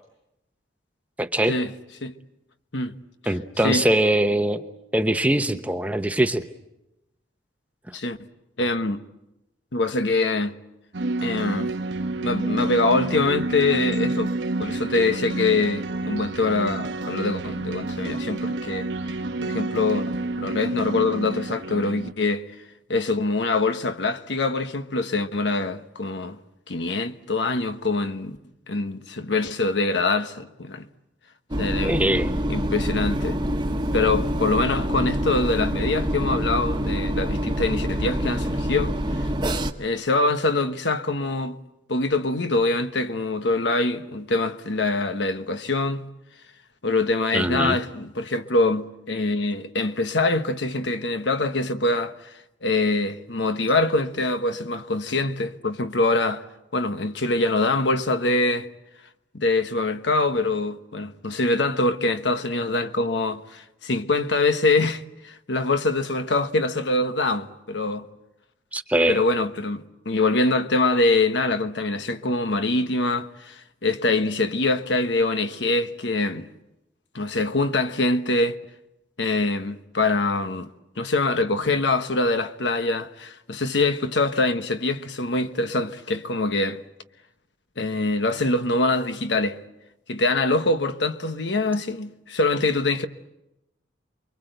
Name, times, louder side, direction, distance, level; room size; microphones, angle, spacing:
voice 1, 1.2-1.5 3.3-4.6 4.9-6.5 7.9-8.0 31.8-32.4 47.3-47.8 68.7-69.2, right 1 dB, 10° right, 0.9 m, -22 dB
voice 2, 8.6-9.0 9.7-10.6 11.2-11.7 12.2-14.3 14.6-18.9 19.4-22.4 22.9-26.4 26.7-28.4 28.7-30.9 31.6-32.0 32.5-33.4 33.9-38.9 39.2-39.3 39.8-41.6 41.9-46.0 46.8-52.3 52.6-56.4 56.7-58.7 59.3-68.1 69.1-76.5 77.1-78.6 79.2-80.7 81.0-86.8 87.8-89.6 90.1-93.1, left 2 dB, 70° left, 1.2 m, -24 dB
sound 1, 10.9-22.1, right 2 dB, 75° right, 1.1 m, -29 dB
sound 2, 31.5-39.7, equal, 25° right, 1.3 m, -26 dB
29.0 x 23.0 x 8.0 m
head